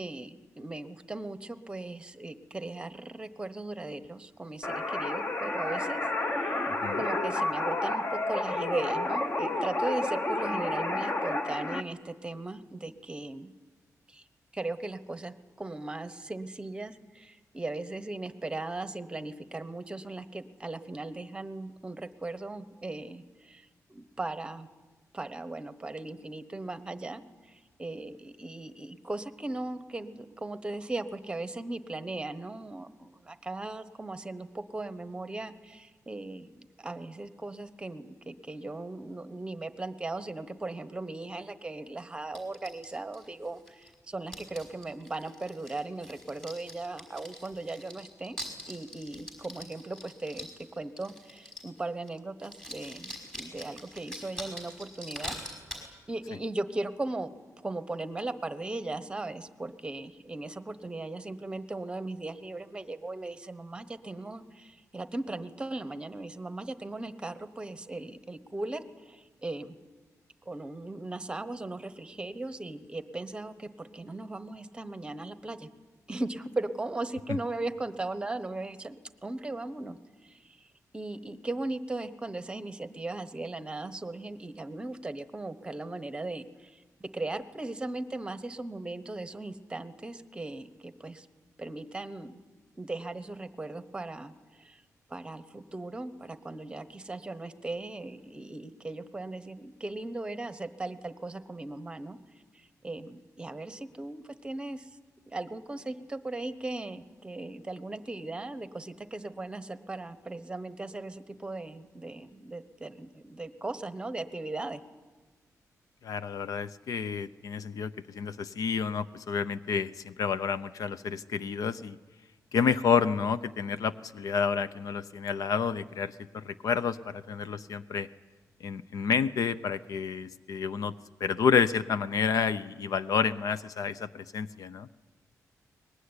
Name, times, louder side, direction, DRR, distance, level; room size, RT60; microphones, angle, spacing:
voice 1, 0.0-13.5 14.1-14.2 14.5-24.7 25.1-48.4 48.7-50.5 50.8-55.4 55.7-57.4 57.6-69.8 70.5-75.7 76.1-80.0 80.2-80.7 80.9-91.3 91.6-92.4 92.8-94.8 95.1-102.2 102.5-104.9 105.3-114.8, right 2 dB, 15° right, 12 dB, 1.0 m, -38 dB
sound 1, 4.6-11.8, left 2 dB, 30° left, 1.2 m, -30 dB
voice 2, 6.7-7.0 116.0-122.0 122.5-128.1 128.6-130.9 131.2-134.9, left 6 dB, 80° left, 14 dB, 0.7 m, -29 dB
Pieces of Plastic, 42.3-43.9 44.3-51.8 52.1-52.2 52.4-55.9, equal, 15° left, 5.2 m, -44 dB
23.0 x 20.5 x 9.8 m, 1.3 s
wide cardioid pair, 160°, 6 cm